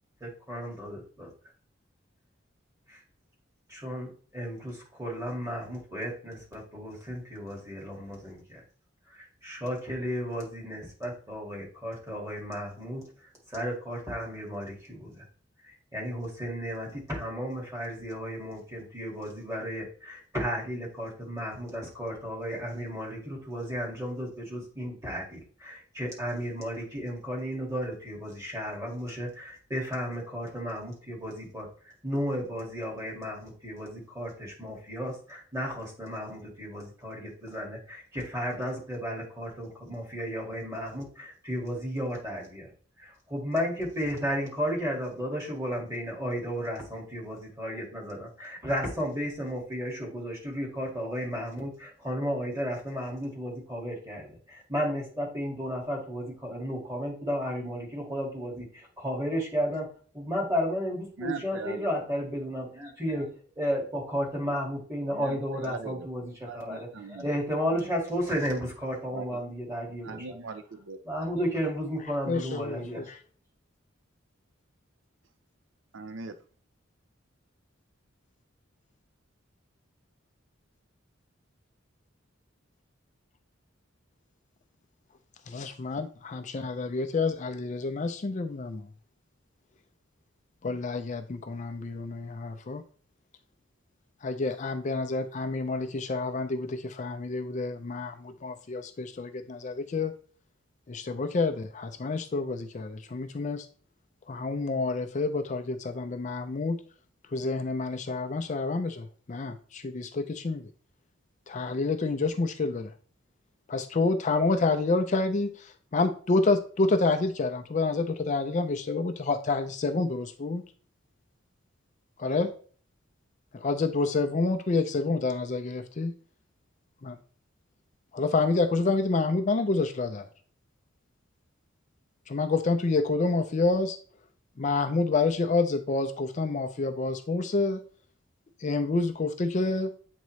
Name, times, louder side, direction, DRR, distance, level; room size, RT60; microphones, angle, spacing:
voice 1, 0.2-1.3 2.9-3.0 3.7-8.6 9.1-13.1 13.5-15.2 15.9-42.7 43.0-59.9 60.1-70.4 71.0-73.0, equal, 15° right, -2 dB, 1.9 m, -33 dB
voice 2, 61.2-61.9 65.1-66.1 66.5-67.3 67.8-67.9 69.1-69.4 70.0-71.0 75.9-76.4, right 4 dB, 70° right, 9 dB, 0.5 m, -40 dB
voice 3, 72.3-73.2 85.5-88.9 90.6-92.8 94.2-100.1 100.9-103.7 104.3-106.8 107.3-110.7 111.5-112.9 113.7-120.6 122.2-122.5 123.5-126.1 127.0-127.2 128.1-130.3 132.3-134.0 134.6-137.8 138.6-139.9, left 3 dB, 35° left, 8 dB, 0.4 m, -28 dB
8.1 x 3.8 x 3.1 m, 0.43 s
head